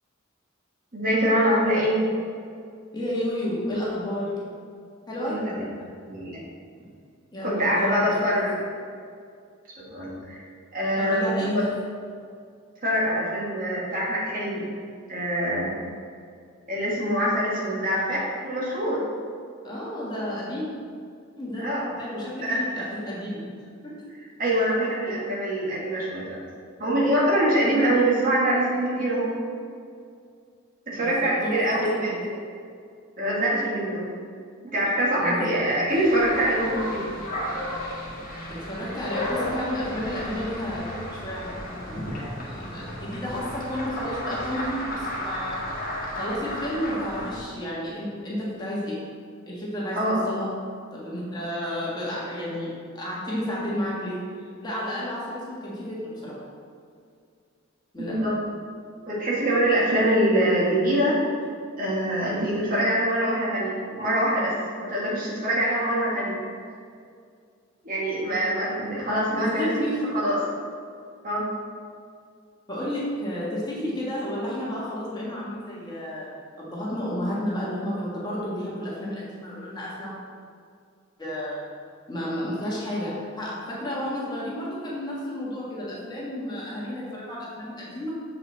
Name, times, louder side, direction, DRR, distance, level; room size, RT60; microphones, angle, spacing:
voice 1, 0.9-2.1 5.2-5.7 6.0-6.4 7.4-8.5 9.8-10.4 10.7-11.4 12.8-14.7 15.1-15.7 16.7-19.1 21.6-21.9 22.4-22.8 24.4-26.4 26.8-29.3 30.9-32.4 33.2-34.1 34.7-37.0 49.9-50.2 58.0-58.4 59.1-61.2 61.8-64.6 64.9-66.4 67.8-69.7 70.1-70.4 71.2-71.5, right 1 dB, 45° right, -6 dB, 1.7 m, -24 dB
voice 2, 2.9-4.4 5.1-5.4 7.3-8.3 11.0-11.7 19.6-20.7 21.4-23.4 23.8-24.1 30.9-32.2 35.2-35.6 38.5-45.7 46.2-49.0 49.5-50.5 50.9-56.4 57.9-58.2 69.4-70.0 72.7-76.3 76.6-80.1 81.2-81.7 82.1-88.1, equal, 20° left, -6 dB, 1.5 m, -31 dB
sound 1, 35.9-47.4, left 1 dB, 45° left, 1.6 m, -33 dB
7.3 x 5.4 x 4.1 m, 2.3 s
head